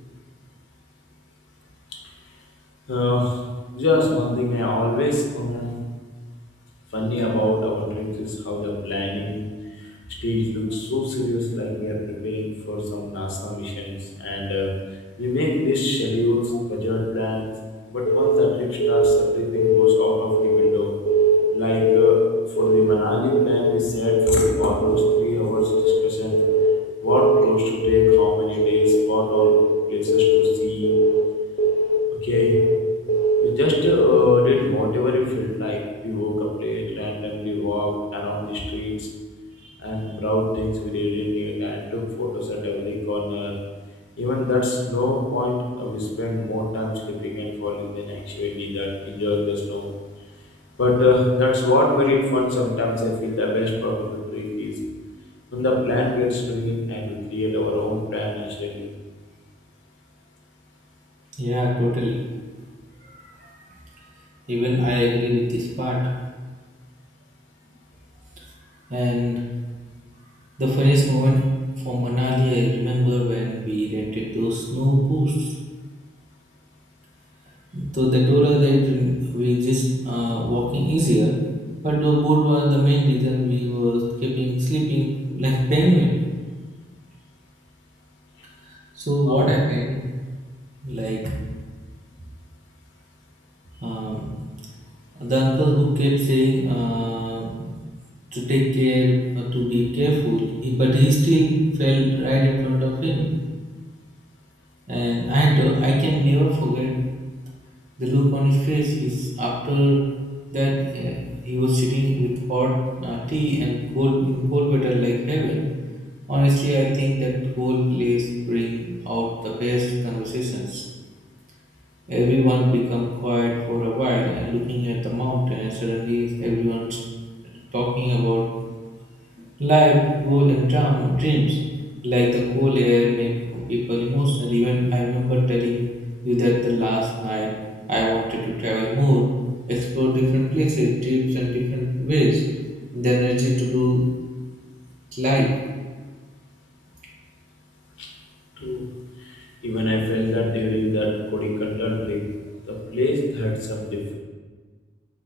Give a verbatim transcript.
Uh, just one thing I always um, funny about our trips is how the planning stage looks so serious, like we are preparing for some NASA missions, and uh, we make these schedules, budget plans. But once the trip starts, everything goes out of the window. Like uh, for the Manali plan, we sat for almost three hours discussion what routes to take, how many days, what all places to see. Okay, we just uh, did whatever it felt like. We woke up late, randomly walked around the streets and browsed things we didn't need and took photos at every corner. Even that's no point, uh, we spend more time sleeping and falling than actually that enjoying the snow. But uh, that's what made it fun. Sometimes I feel the best part of the trip is when the plan gets green and we create our own plan naturally. Yeah, totally. Even I agree with this part. And the funniest moment for Manali, I remember when we rented those snow boots. So they told us that we just uh, walking easier, but the boat was the main reason we were keeping sleeping like penguin. So what happened? Like um, the uncle who kept saying uh, to take care, uh, to be careful, he- but he still fell right in front of him. And I, had to, I can never forget the look on his face. Is after that uh, he was sitting with hot uh, tea and cold, cold water like heaven. Honestly, I think that whole place bring out the best conversations. Everyone become quiet for a while and looking at the mountain, and suddenly everyone's talking about life, goal, and drum, dreams. Like the cool air make people emotional. Even I remember telling you that the last night I wanted to travel more, explore different places, trips, and different ways. The energy to do life. True. Even I felt that during that Kodikanda trip, the place had some different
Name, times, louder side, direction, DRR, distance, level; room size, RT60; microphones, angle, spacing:
voice 1, 2.9-3.2 3.7-5.7 6.9-9.4 10.2-12.0 12.2-14.7 15.2-17.5 17.9-20.9 21.5-22.2 22.6-26.4 27.0-29.5 29.9-30.9 32.2-32.5 33.4-35.8 36.0-38.9 39.8-43.5 44.2-49.9 50.8-54.7 55.5-58.9 89.2-89.5 105.2-105.3 148.0-148.1 148.6-148.8 149.6-152.2 152.7-154.1, left 2 dB, 90° left, 0 dB, 0.8 m, -24 dB
Keyboard (musical) / Alarm, 18.0-18.4 18.8-19.2 19.5-19.9 20.3-20.7 21.0-21.4 21.8-22.2 22.6-22.9 23.3-23.7 24.1-24.4 24.8-25.2 25.6-25.9 26.3-26.7 27.1-27.4 27.8-28.2 28.6-28.9 29.3-29.7 30.1-30.5 30.8-31.2 31.6-32.0 32.3-32.7 33.1-33.5 33.8-34.2, left 1 dB, 45° left, 0.7 m, -18 dB
voice 2, 61.4-62.2 63.0-63.2 64.5-66.1 68.9-69.4 70.6-71.5 71.8-75.5 77.7-81.4 81.8-86.2 88.9-90.0 90.8-91.2 93.8-94.3 95.2-97.7 98.3-103.3 104.9-107.0 108.0-110.1 110.5-111.2 111.5-115.7 116.3-120.8 122.1-127.0 127.7-128.4 129.6-131.6 132.0-135.9 136.2-137.5 137.9-139.3 139.7-142.4 142.9-144.0 145.1-145.5, equal, 40° right, -3 dB, 0.9 m, -21 dB
3.9 x 2.7 x 4.5 m, 1.4 s
head